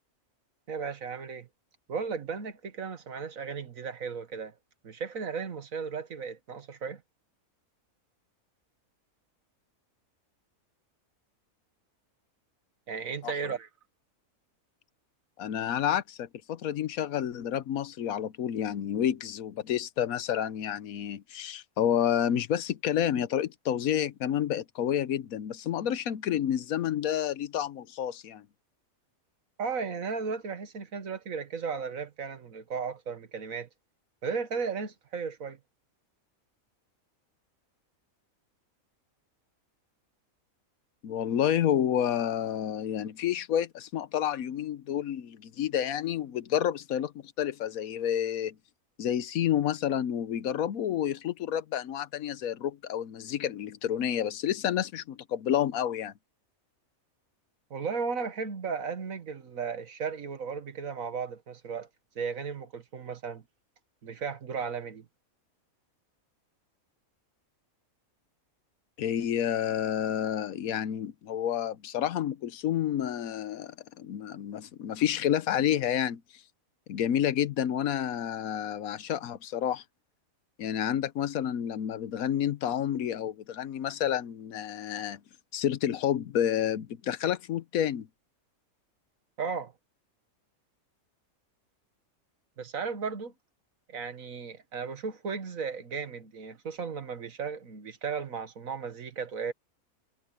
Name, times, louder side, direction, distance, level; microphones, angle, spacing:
voice 1, 0.7-1.5 1.9-4.6 4.8-7.0 12.9-13.7 29.6-33.7 34.2-35.6 57.7-61.9 62.2-63.4 64.0-65.1 89.4-89.7 92.6-93.3 93.9-99.5, right 5 dB, 70° right, 1.9 m, -35 dB
voice 2, 15.4-28.4 41.0-47.1 47.4-48.5 49.0-56.1 69.0-76.2 76.9-79.8 80.6-85.2 85.5-88.1, left 10 dB, 80° left, 1.2 m, -29 dB
omnidirectional pair, 1.5 m